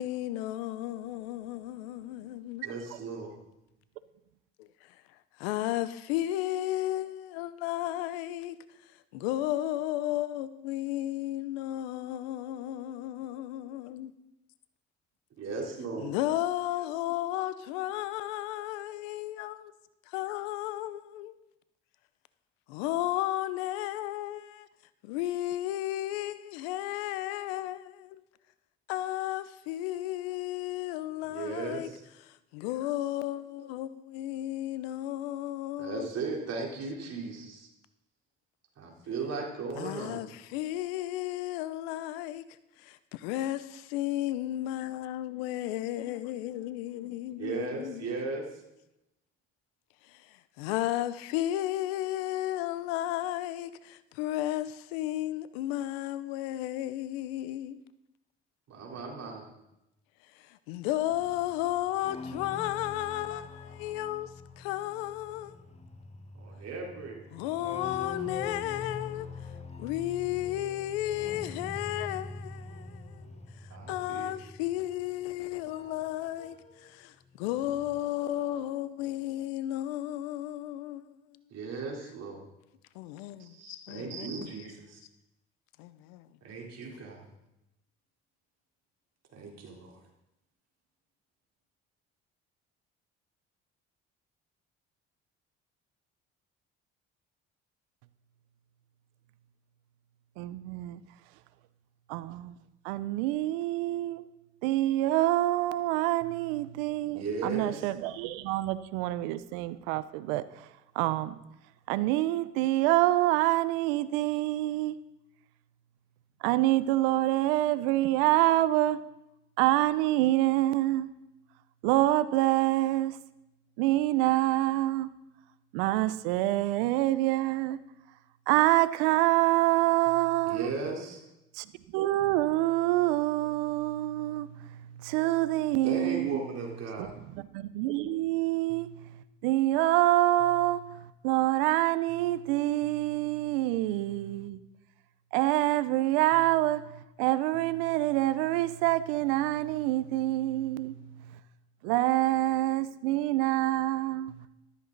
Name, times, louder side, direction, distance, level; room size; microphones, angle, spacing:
voice 1, 0.0-2.6 4.6-4.7 5.4-8.6 9.1-14.1 16.0-19.6 20.1-21.3 22.7-24.7 25.1-28.2 28.9-31.9 32.3-36.1 39.8-42.5 42.8-48.2 50.1-50.3 50.6-57.8 60.4-64.3 64.6-65.6 67.3-69.3 69.8-76.6 76.8-81.4 82.9-84.5 85.8-86.3, left 14 dB, 85° left, 0.7 m, -33 dB
voice 2, 2.7-3.3 15.4-16.1 31.3-32.0 35.8-37.7 38.8-40.2 47.4-48.5 58.7-59.5 66.4-67.2 73.7-74.3 81.5-82.4 83.4-85.0 86.4-87.2 89.3-89.9 107.0-107.9 130.4-131.2 135.8-137.2, right 4 dB, 60° right, 3.8 m, -36 dB
sound 1, 61.1-76.9 77.2-78.0, left 3 dB, 20° left, 1.6 m, -45 dB
voice 3, 100.4-101.0 102.1-102.5 102.8-104.3 104.6-110.4 111.0-111.3 111.9-115.0 116.4-119.0 119.6-121.1 121.8-123.2 123.8-125.1 125.7-127.8 128.5-130.7 131.5-131.7 131.9-136.4 137.0-139.1 139.4-144.6 145.3-151.2 151.8-154.4, right 16 dB, 85° right, 0.7 m, -26 dB
14.0 x 13.0 x 4.0 m
hypercardioid pair, 60°, 29 cm